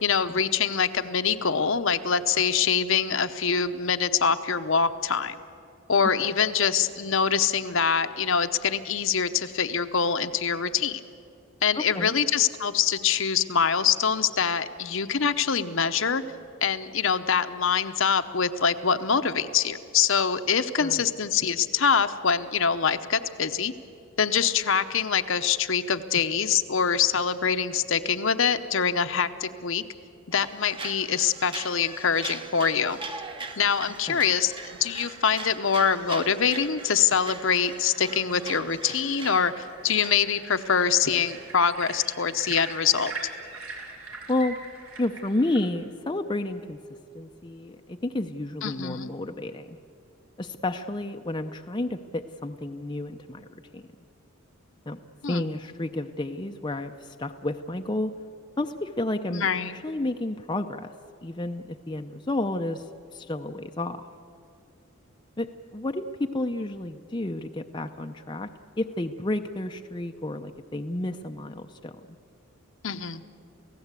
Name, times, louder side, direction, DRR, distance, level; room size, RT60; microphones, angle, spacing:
voice 1, 0.0-5.4 5.9-11.0 11.6-16.2 16.6-23.7 24.2-29.8 30.3-33.0 33.6-34.5 34.8-43.1 48.6-49.1 55.2-55.5 59.3-59.7 72.8-73.2, left 6 dB, 60° left, 10 dB, 0.8 m, -24 dB
voice 2, 11.8-12.1 20.8-21.0 34.1-34.2 44.3-44.6 45.0-46.8 47.1-49.8 50.4-53.5 53.7-53.8 54.9-55.0 55.3-58.1 58.6-60.9 61.2-62.8 63.1-64.1 65.4-68.5 68.8-71.9, left 2 dB, 20° left, 6 dB, 0.6 m, -31 dB
sound 1, 30.3-41.6, right 3 dB, 25° right, 1.0 m, -41 dB
sound 2, 33.2-45.6, right 3 dB, 75° right, 3.6 m, -44 dB
29.0 x 16.0 x 8.3 m, 2.5 s
head